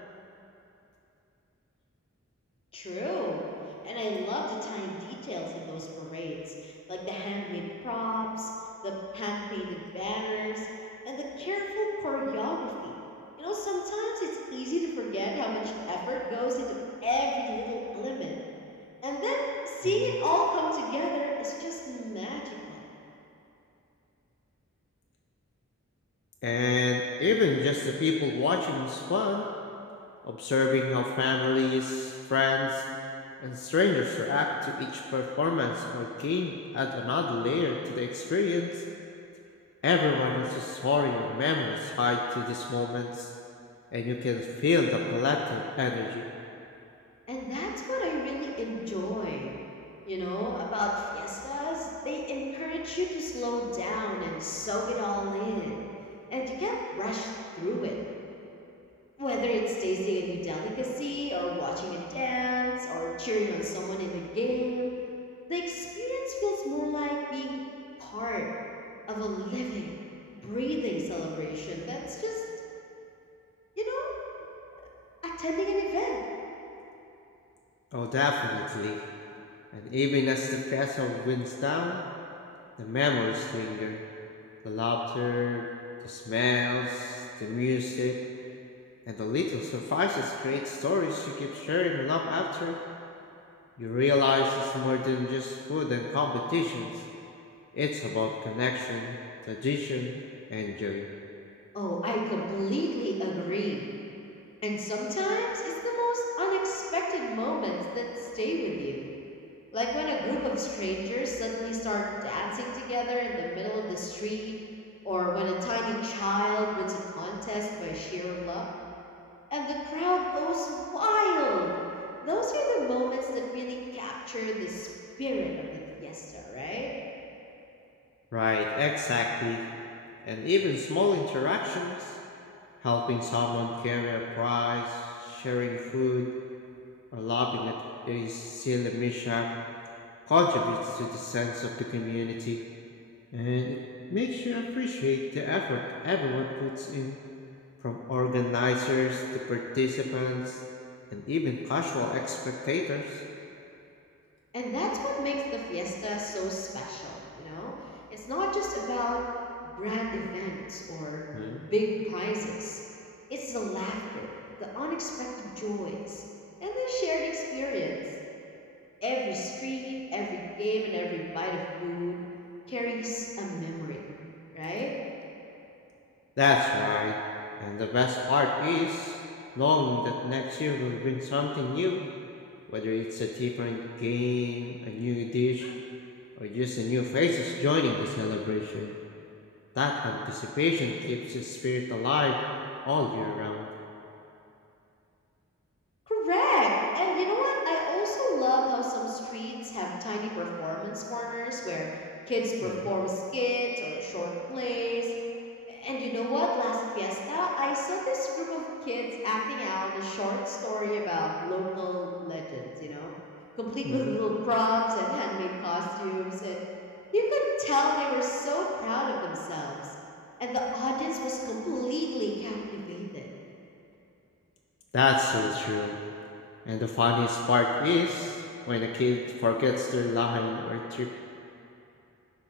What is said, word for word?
True. And I love the tiny details in those parades, like the handmade props, the hand painted banners, and the careful choreography. You know, sometimes it's easy to forget how much effort goes into every little element. And then seeing it all come together is just magical. And even just the people watching is fun, observing how families, friends, and strangers react to each performance or game add another layer to the experience. Everyone has a story or memories tied to these moments, and you can feel the collective energy. And that's what I really enjoy, you know, about fiestas. They encourage you to slow down and soak it all in. And you can't rush through it. Whether it's tasting a new delicacy, or watching a dance, or cheering on someone in a game, the experience feels more like being part of a living, breathing celebration that's just, you know, attending an event. Oh, definitely. And even as the castle winds down, the memories linger. The laughter, the smells, the music, and the little surprises create stories you keep sharing long after. You realize it's more than just food and competitions. It's about connection, tradition, and joy. Oh, I completely agree. And sometimes it's the most unexpected moments that stay with you. Like when a group of strangers suddenly start dancing together in the middle of the street, or when a tiny child wins a contest by sheer luck, and the crowd goes wild. Those are the moments that really capture the spirit of the fiesta, right? Right, exactly. And even small interactions, helping someone carry a prize, sharing food, or laughing at a silly mishap, contributes to the sense of the community. And it makes you appreciate the effort everyone puts in, from organizers to participants, and even casual spectators. And that's what makes the fiesta so special, you know? It's not just about grand events or Hmm? big prizes. It's the laughter, the unexpected joys, and the shared experience. Every street, every game, and every bite of food carries a memory, right? That's right. And the best part is knowing that next year will bring something new, whether it's a different game, a new dish, or just a new faces joining the celebration. That anticipation keeps the spirit alive all year round. Correct. And you know what? I also love how some streets have tiny performance corners where kids perform skits or short plays. And you know what? Last fiesta, I saw this group of kids acting out a short story about local legends, you know, complete with Mhm. little props and handmade costumes. And you could tell they were so proud of themselves. And the audience was completely captivated. That's so true. And the funniest part is when a kid forgets their line or trip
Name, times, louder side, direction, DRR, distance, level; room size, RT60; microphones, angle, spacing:
voice 1, 2.7-3.5 3.8-8.5 8.8-10.7 11.0-13.0 13.4-18.4 19.0-22.8 47.3-49.5 50.1-55.8 56.3-57.3 57.6-58.0 59.2-64.9 65.5-67.5 68.0-68.5 69.1-69.9 70.4-72.4 73.8-74.1 75.2-76.2 101.7-103.8 104.6-108.1 108.3-109.1 109.7-114.6 115.0-118.7 119.5-121.8 122.2-124.9 125.2-125.7 126.0-126.9 154.5-157.8 158.1-159.2 159.8-161.2 161.6-162.8 163.3-164.3 164.6-166.2 166.6-168.0 169.0-172.3 172.7-174.0 174.5-174.9 196.1-202.0 202.3-205.1 205.7-213.1 213.6-216.6 217.1-219.8 220.4-223.3, left 1 dB, 25° left, 0 dB, 0.8 m, -31 dB
voice 2, 26.4-29.5 30.2-32.9 33.4-38.8 39.8-43.3 43.9-46.3 77.9-79.1 79.7-82.0 82.8-84.0 84.6-85.7 86.0-88.2 89.1-92.8 93.8-97.0 97.7-99.2 99.5-100.2 100.5-101.1 128.3-129.6 130.2-132.2 132.8-136.3 137.1-137.8 138.1-139.5 140.3-142.6 143.3-143.8 144.1-147.2 147.8-150.6 151.1-153.2 161.3-161.6 176.4-177.2 177.6-179.2 179.6-182.0 182.7-185.8 186.4-188.9 189.8-192.4 192.9-193.7 202.6-202.8 213.8-214.0 224.9-226.0 226.7-231.1, left 4 dB, 55° left, 2 dB, 0.3 m, -28 dB
11.0 x 5.0 x 4.3 m, 2.8 s
head